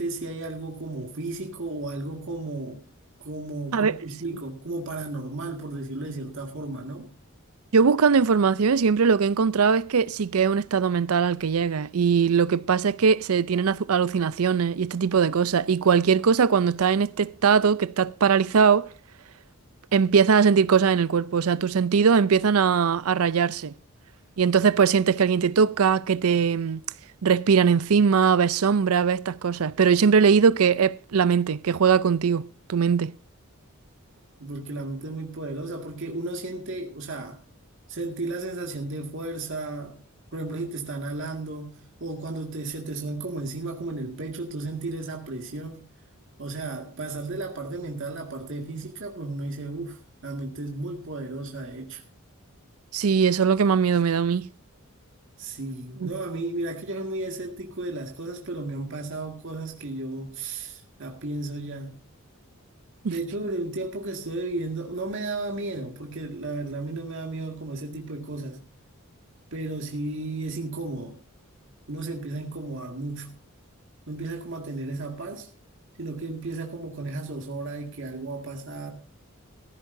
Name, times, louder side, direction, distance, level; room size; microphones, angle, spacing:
voice 1, 0.0-2.8 3.2-7.1 34.4-37.4 37.9-40.0 40.3-45.9 46.4-52.0 55.4-62.0 63.1-68.6 69.5-71.2 71.9-73.3 74.1-75.5 76.0-78.9, right 2 dB, 60° right, 2.1 m, -34 dB
voice 2, 7.7-18.9 19.9-23.7 24.4-26.8 27.2-33.1 52.9-54.5 56.0-56.1 63.0-63.1, right 6 dB, 80° right, 0.5 m, -21 dB
15.5 x 15.0 x 2.7 m
head